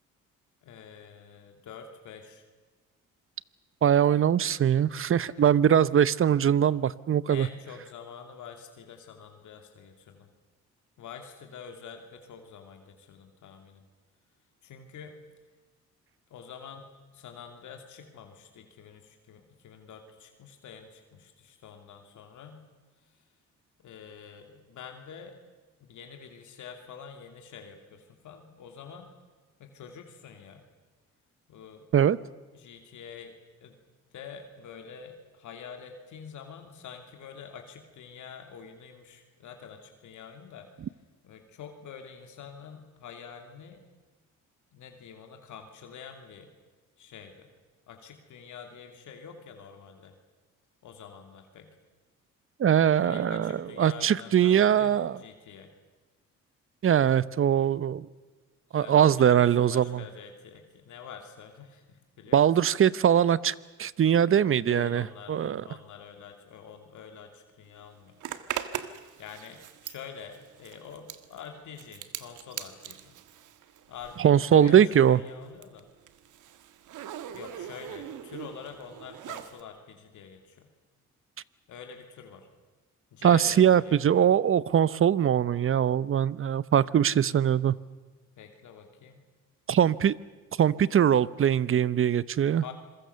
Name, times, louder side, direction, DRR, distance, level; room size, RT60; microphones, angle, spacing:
voice 1, 0.6-2.4 5.2-5.4 7.3-10.3 11.0-13.8 14.6-15.2 16.3-16.9 17.1-22.7 23.8-25.4 25.8-29.1 29.6-30.6 31.5-31.8 32.5-33.3 33.6-33.8 34.1-40.7 41.2-43.8 44.7-46.5 47.0-47.5 47.9-50.1 50.8-51.7 53.0-55.7 58.8-62.5 64.7-68.2 69.2-73.1 73.9-74.8 75.1-75.8 77.3-80.7 81.7-82.5 83.1-84.0 88.4-89.2 92.6-92.7, left 7 dB, 75° left, 5 dB, 2.8 m, -46 dB
voice 2, 3.8-7.5 31.9-32.2 52.6-53.5 53.8-55.2 56.8-58.1 58.7-60.0 62.3-65.6 74.2-75.2 83.2-87.8 89.7-90.2 90.6-92.6, right 9 dB, 45° right, 19 dB, 0.8 m, -22 dB
Zipper (clothing), 68.2-74.4 74.7-79.6, right 10 dB, 80° right, 1.5 m, -41 dB
27.0 x 22.5 x 6.9 m, 1.3 s
cardioid pair, 90°, 30 cm